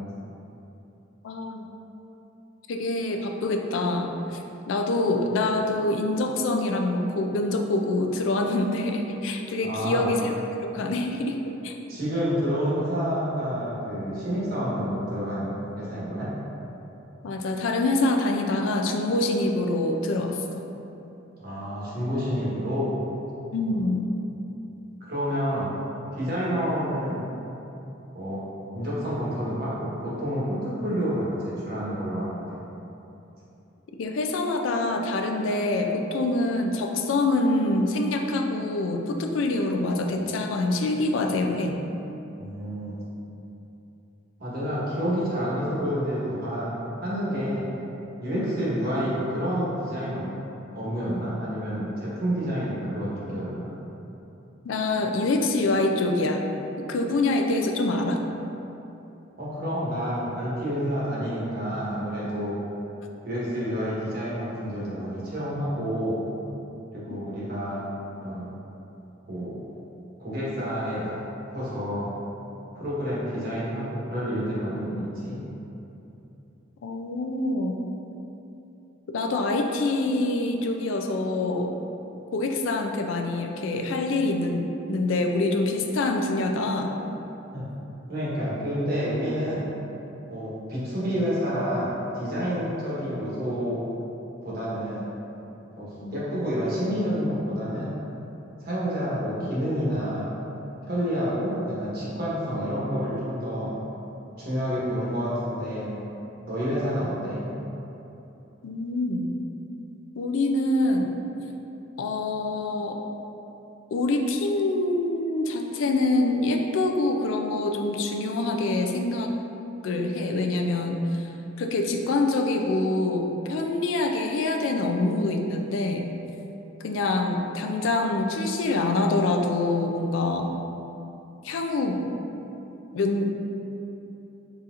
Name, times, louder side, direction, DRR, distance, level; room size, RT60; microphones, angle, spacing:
voice 1, 1.2-1.7 2.7-4.4 4.7-10.3 10.6-11.7 17.2-20.7 23.5-24.1 34.0-41.8 48.3-48.4 54.6-56.4 56.8-58.2 67.1-67.2 76.8-77.8 79.1-81.7 82.3-86.9 96.0-96.2 108.6-109.4 110.2-111.1 112.0-113.1 113.9-119.4 119.8-121.3 121.6-126.1 126.8-130.5 131.4-132.1 132.9-133.3, left 2 dB, 90° left, 3 dB, 0.4 m, -25 dB
voice 2, 9.6-10.1 11.9-15.5 15.8-16.3 21.4-23.0 23.7-23.9 25.0-25.7 26.2-27.2 28.1-28.4 28.7-32.6 42.4-43.0 44.4-46.7 47.0-47.6 48.2-50.4 50.7-53.7 59.4-62.6 63.2-66.2 66.9-67.9 68.2-68.5 69.3-69.8 70.2-71.1 71.5-72.1 72.7-75.4 87.5-87.6 88.1-89.6 90.3-93.8 94.4-95.0 95.8-97.9 98.6-100.3 100.9-103.7 104.4-105.9 106.5-107.4, equal, 55° right, -8 dB, 1.2 m, -29 dB
4.1 x 3.9 x 2.5 m, 2.9 s
head